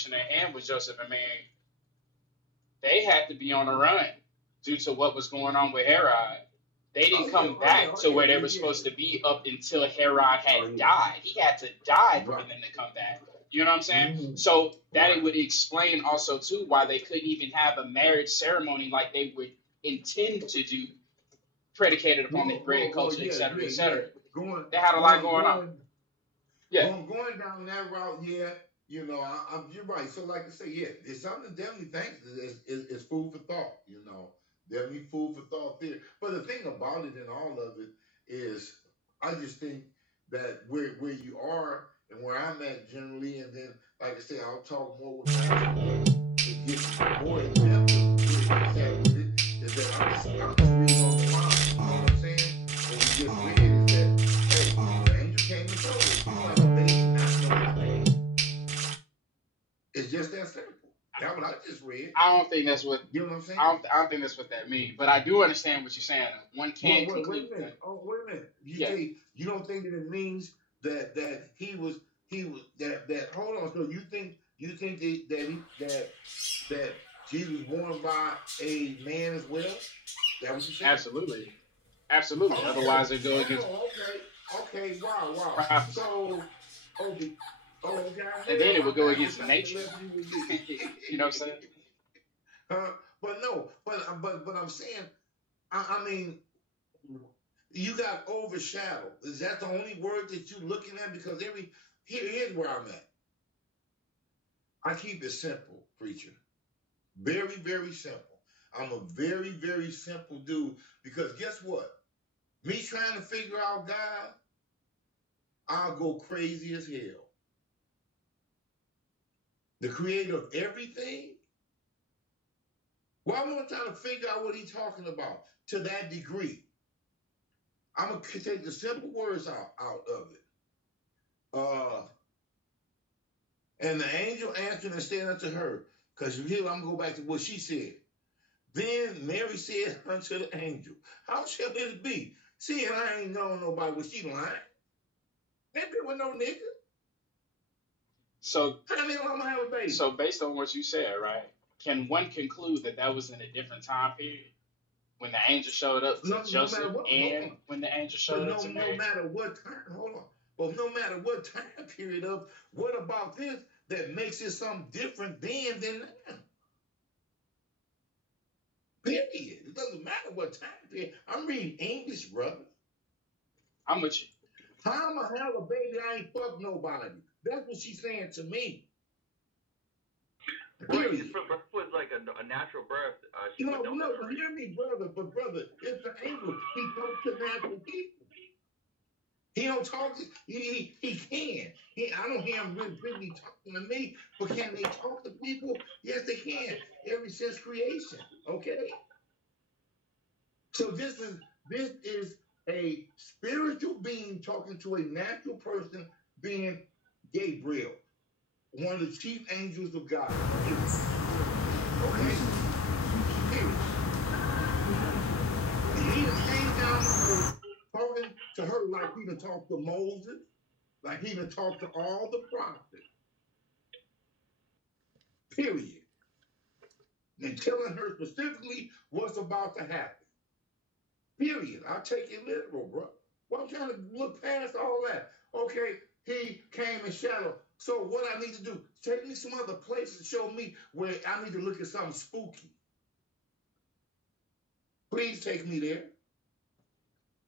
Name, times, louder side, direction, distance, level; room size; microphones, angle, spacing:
voice 1, 0.0-1.4 2.8-4.1 4.6-6.4 6.9-12.2 12.8-13.2 13.5-14.1 14.4-19.5 19.8-20.9 21.8-24.1 24.7-25.6 26.7-26.9 61.1-61.2 62.1-63.0 63.6-67.0 67.3-67.4 68.8-68.9 80.8-81.5 82.1-83.6 85.6-85.8 88.5-89.7 90.5-90.6 91.1-91.6 148.4-148.7 149.9-151.5 151.8-154.4 155.2-156.2 156.5-159.0 173.9-174.2, left 2 dB, 20° left, 0.6 m, -26 dB
voice 2, 7.1-8.9 10.5-10.9 12.1-12.4 13.9-14.4 14.9-15.2 22.3-24.1 24.3-24.7 24.9-25.7 26.8-34.3 34.7-37.9 38.3-38.8 39.2-39.9 40.3-46.0 46.4-52.5 52.9-54.2 54.5-58.1 59.9-60.7 61.2-62.1 63.1-63.7 66.8-70.5 70.8-72.0 72.3-76.1 76.7-79.9 80.4-81.0 82.5-83.0 83.3-85.6 86.0-86.5 87.0-87.3 87.8-91.2 92.7-95.1 95.7-96.4 97.0-97.3 97.7-103.0 104.8-106.3 107.2-108.3 108.7-112.0 112.6-114.4 115.7-117.2 119.8-121.4 123.3-126.6 127.9-130.4 131.5-132.1 133.8-135.8 136.2-138.0 138.7-144.6 145.7-146.8 148.9-150.0 156.2-157.5 158.3-160.3 160.6-163.6 163.9-166.4 169.0-172.7 174.8-178.8 180.9-181.3 183.6-188.0 189.5-193.3 193.7-199.0 200.7-202.3 202.7-206.1 206.4-206.8 207.3-208.0 208.7-210.9 212.0-212.5 213.5-213.9 215.9-217.5 217.9-220.4 221.0-223.0 225.5-226.0 227.4-230.1 231.4-233.1 233.5-242.6 245.1-246.1, equal, 45° left, 1.0 m, -35 dB
sound 1, 45.3-59.0, right 4 dB, 35° right, 0.4 m, -24 dB
sound 2, 75.4-81.6 81.9-82.0 82.2-90.9, left 3 dB, 65° left, 1.9 m, -42 dB
voice 3, 180.4-184.4 186.2-187.7 188.3-188.5 190.0-190.2 192.4-193.4 194.5-195.2 195.9-196.0 196.5-197.1 198.9-199.0 211.1-211.2 212.6-212.7 216.4-217.3 217.6-217.7 218.4-218.5 219.0-219.2, right 5 dB, 70° right, 0.6 m, -39 dB
sound 3, 210.3-217.5, left 4 dB, 85° left, 0.5 m, -29 dB
3.9 x 2.2 x 4.0 m
head